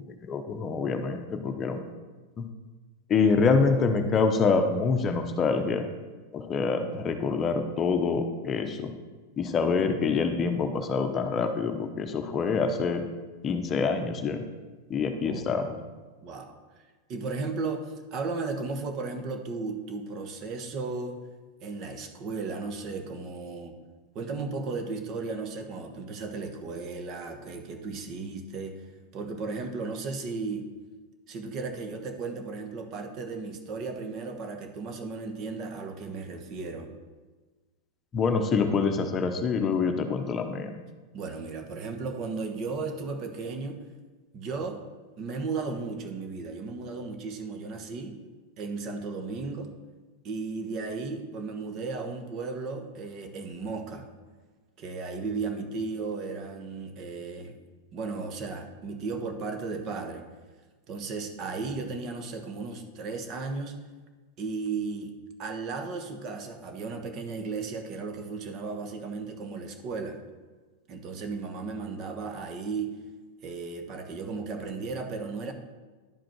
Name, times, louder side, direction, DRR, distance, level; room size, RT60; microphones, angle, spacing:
voice 1, 0.3-1.8 2.4-2.5 3.1-5.8 6.3-8.9 9.4-13.0 13.4-14.4 14.9-15.8 38.1-40.7, left 5 dB, 25° left, 5 dB, 0.8 m, -26 dB
voice 2, 16.2-16.6 17.1-21.2 21.6-23.8 24.1-28.8 29.1-30.7 31.3-36.9 41.1-43.8 44.3-44.8 45.2-48.1 48.6-49.7 50.2-54.1 54.8-57.6 57.9-60.2 60.9-63.8 64.4-65.1 65.4-70.2 70.9-72.9 73.4-75.5, right 4 dB, 40° right, 5 dB, 1.3 m, -35 dB
11.0 x 5.0 x 4.6 m, 1.3 s
hypercardioid pair, 125°, 0 cm